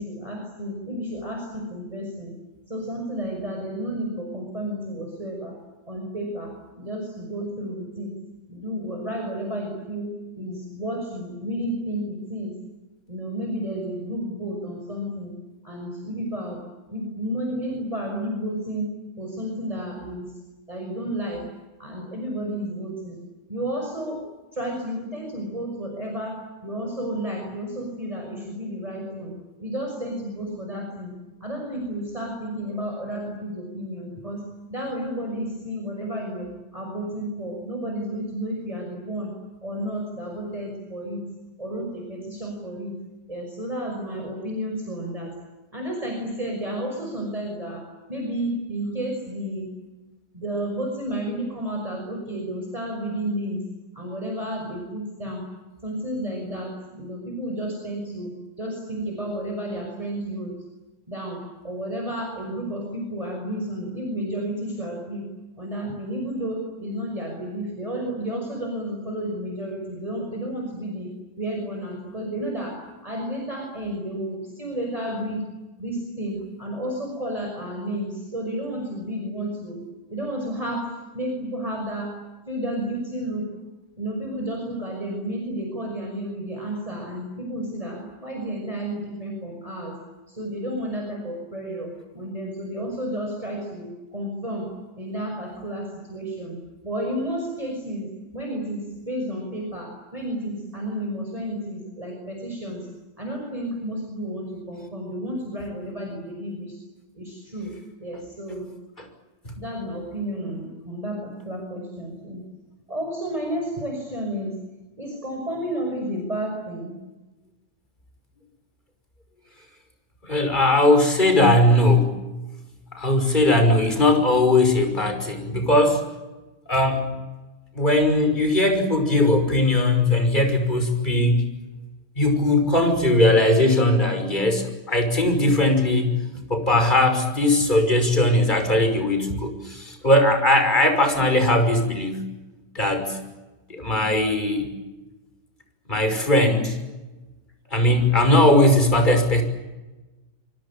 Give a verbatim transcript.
should ask you, maybe you should ask it in person. So something like that, there's no need for conformity whatsoever on paper. Just to go through with it, do what, write whatever you feel is what you really think it is. You know, maybe there's a group vote on something, and you people are, you, many many people are really voting for something that is that you don't like, and everybody is voting. You also try to you tend to vote whatever you also like. You also feel that it should be the right one. You just tend to vote for that thing. I don't think you start thinking about other people's opinion, because that way everybody is seeing whatever you are voting for. Nobody's going to know if you are the one or not that voted for it or wrote a petition for it. Yes, so that's my opinion too on that. And just like you said, there are also sometimes that maybe in case the the voting might really come out as okay, they will start reading names and whatever they put down, something like that. You know, people will just tend to just think about whatever their friends wrote down, or whatever a group of people agrees on. If majority should agree on that thing, even though it's not their belief, they all they also don't want to follow the majority. They don't they don't want to be the weird one out, because they know that at the later end they will still later read this thing and also call out our names. So they don't want to be the one to they don't want to have make people have that feel that guilty look. You know, people just look at them, maybe they call their name with the answer, and people will see that why is it entirely different from ours. So they don't want that type of pressure on them. So they also just try to confirm in that particular situation. But in most cases, when it is based on paper, when it is anonymous, when it is like petitions, I don't think most people want to confirm. They want to write whatever they believe is, is true. Yes, so that's my opinion on, on that particular question too. Also, my next question is Is confirming always a bad thing? Well, I will say that no. I will say that no, it's not always a bad thing because um, when you hear people give opinions, when you hear people speak, you could come to realization that yes, I think differently, but perhaps this suggestion is actually the way to go. Well, I, I I personally have this belief that my my friend, I mean, I'm not always the smartest person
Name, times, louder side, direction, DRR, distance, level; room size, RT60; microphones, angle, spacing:
voice 1, 0.0-2.3 2.7-5.6 5.9-8.1 8.5-12.5 13.1-15.3 15.6-16.6 16.9-18.9 19.2-20.3 20.7-21.4 21.8-23.2 23.5-24.2 24.5-26.4 26.6-29.3 29.6-31.1 31.4-34.4 34.7-39.3 39.6-41.2 41.6-42.9 43.3-45.3 45.7-49.7 50.3-53.6 53.9-55.4 55.8-58.3 58.6-60.5 61.1-65.3 65.6-75.4 75.8-79.8 80.1-80.9 81.1-82.2 82.5-83.4 84.0-89.9 90.3-94.7 95.0-96.6 96.8-102.9 103.2-106.8 107.1-107.7 108.0-108.7 109.6-112.4 112.9-114.6 115.0-117.0, right 1 dB, 20° right, 1 dB, 6.1 m, -31 dB
voice 2, 120.2-122.1 122.9-126.1 126.7-127.1 127.7-131.4 132.2-136.2 136.5-142.2 142.7-143.2 143.7-144.7 145.9-146.8 147.7-149.4, left 1 dB, 25° left, 6 dB, 6.0 m, -19 dB
26.5 x 25.0 x 8.8 m, 1.1 s
omnidirectional pair, 1.8 m